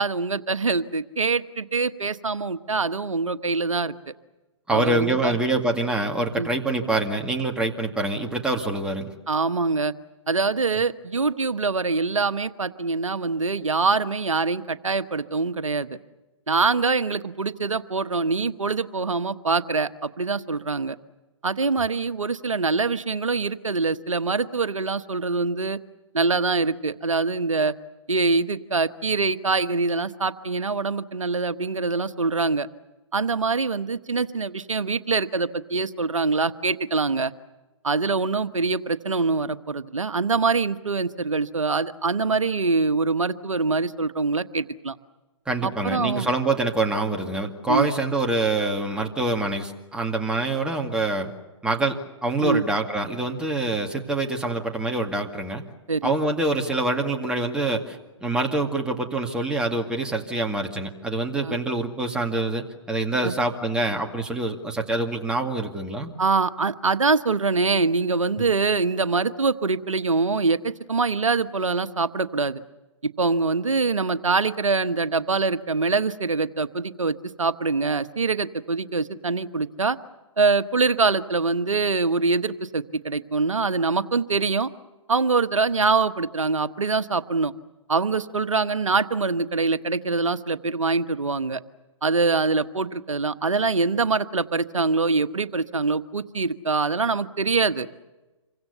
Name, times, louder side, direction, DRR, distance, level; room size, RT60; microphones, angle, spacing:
voice 1, 0.0-3.9 4.7-5.4 6.4-6.5 9.3-9.9 10.3-16.0 16.5-21.0 21.4-25.8 26.1-27.7 28.1-32.7 33.1-37.3 37.8-45.0 45.6-46.3 47.7-47.9 52.4-52.6 55.9-56.1 61.4-61.6 63.2-63.3 66.2-72.6 73.0-80.0 80.4-84.7 85.1-87.5 87.9-91.6 92.0-97.9, right 4 dB, 90° right, 11 dB, 1.2 m, -24 dB
voice 2, 4.7-9.1 45.5-51.3 51.6-55.6 56.0-66.1, right 2 dB, 5° right, 2 dB, 2.2 m, -25 dB
27.0 x 24.0 x 6.8 m, 1.1 s
hypercardioid pair, 130°, 16 cm